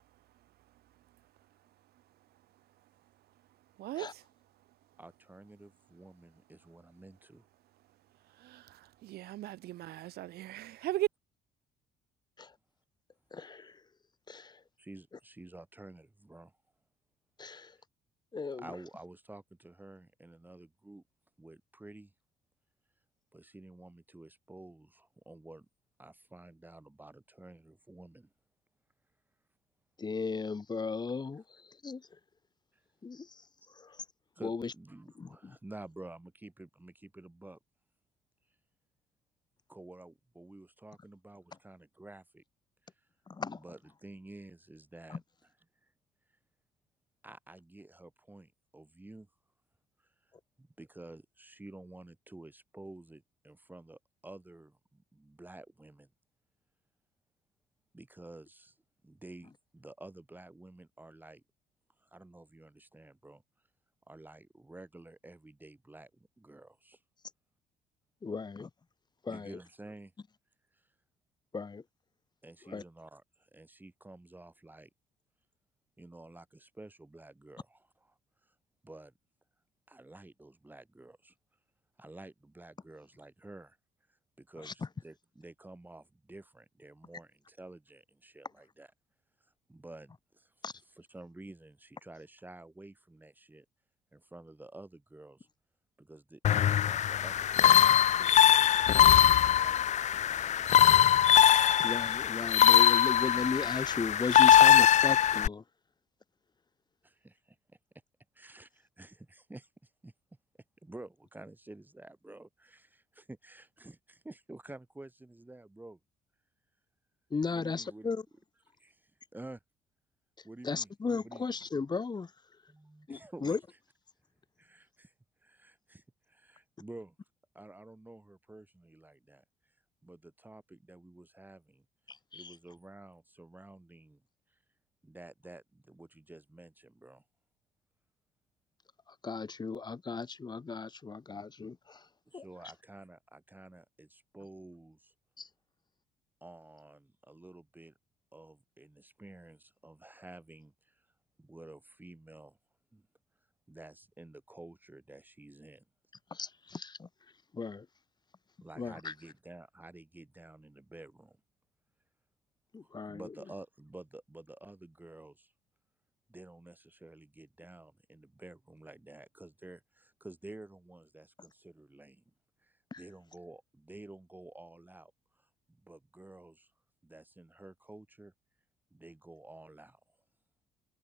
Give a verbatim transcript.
What? Alternative woman is what I'm into. Yeah, I'm gonna have to get my ass out of here. Have a good. She's she's alternative, bro. Um, I, I was talking to her in another group with Pretty, but she didn't want me to expose on what I find out about alternative women. Damn, bro. What was nah, bro. I'm gonna keep it. I'm gonna keep it a buck. Cause what I, what we was talking about was kind of graphic, but the thing is, is that I, I get her point of view because she don't want it to expose it in front of other black women because they the other black women are like, I don't know if you understand, bro, are like regular everyday black girls. Right. Right. You get what I'm saying? Right. And she's right. an art, and she comes off like, you know, like a special black girl. But I like those black girls. I like the black girls like her because they they come off different. They're more intelligent and shit like that. But for some reason, she tried to shy away from that shit in front of the other girls because the, the Right, right, but well, let me ask you, was you trying to fuck her? Bro, what kind of shit is that, bro? What kind of question is that, bro? No, nah, that's a mean? real. Uh, what do you that's mean? a real what question, you... bro. What? Bro, I I don't know her personally like that, but the topic that we was having, it was around surrounding that that what you just mentioned, bro. I got you. I got you. I got you. I got you. So I kind of I kind of expose on a little bit of an experience of having with a female that's in the culture that she's in. Right. Like right. how they get down, how they get down in the bedroom. Right. But the uh, but the but the other girls, they don't necessarily get down in the bedroom like that because they're because they're the ones that's considered lame. They don't go they don't go all out. But girls that's in her culture, they go all out.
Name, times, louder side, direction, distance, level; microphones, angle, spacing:
voice 1, 3.8-4.2 8.4-11.1, right 15 dB, 70° right, 1.1 m, -37 dB
voice 2, 5.0-7.5 14.8-16.5 17.5-17.8 18.6-21.0 21.4-22.1 23.3-25.7 26.0-28.3 32.7-32.8 34.4-37.6 39.7-42.4 43.5-45.2 47.2-49.3 50.6-56.1 57.9-58.8 59.0-61.4 62.0-63.4 64.1-67.0 69.3-70.1 70.7-70.8 72.4-74.9 76.0-78.2 78.8-79.1 79.9-81.3 82.0-83.8 84.4-88.9 89.7-90.7 91.0-93.7 94.1-95.5 96.0-98.7 99.2-99.9 107.0-107.8 108.3-110.1 110.8-116.0 117.5-118.1 118.8-119.6 120.4-120.9 121.2-121.4 122.7-123.6 124.6-125.1 125.4-127.2 127.5-129.4 130.0-131.8 132.3-134.2 134.5-134.6 135.0-137.2 142.3-145.1 146.4-147.9 148.3-151.0 151.4-152.6 152.9-153.1 153.7-155.8 158.6-161.4 162.8-165.5 166.3-172.2 172.6-175.1 175.7-176.7 177.0-178.3 178.9-180.0, right 2 dB, 10° right, 8.0 m, -51 dB
voice 3, 13.3-13.8 14.3-14.6 17.4-17.8 18.3-18.7 30.0-32.1 33.0-33.4 33.7-34.0 34.4-34.7 35.2-35.6 43.3-43.6 45.1-45.2 68.2-68.7 69.2-69.5 71.5-71.8 72.7-72.8 84.6-84.7 90.6-90.7 101.8-105.6 117.3-118.2 120.6-122.3 123.1-123.6 132.1-132.6 139.2-142.1 142.3-142.4 145.4-145.5 156.3-157.1 157.5-157.9 158.8-159.1 162.7-163.3 172.9-173.0, left 4 dB, 25° left, 3.5 m, -36 dB
sound 1, 96.4-105.5, left 10 dB, 45° left, 0.6 m, -22 dB
cardioid pair, 110°, 17 cm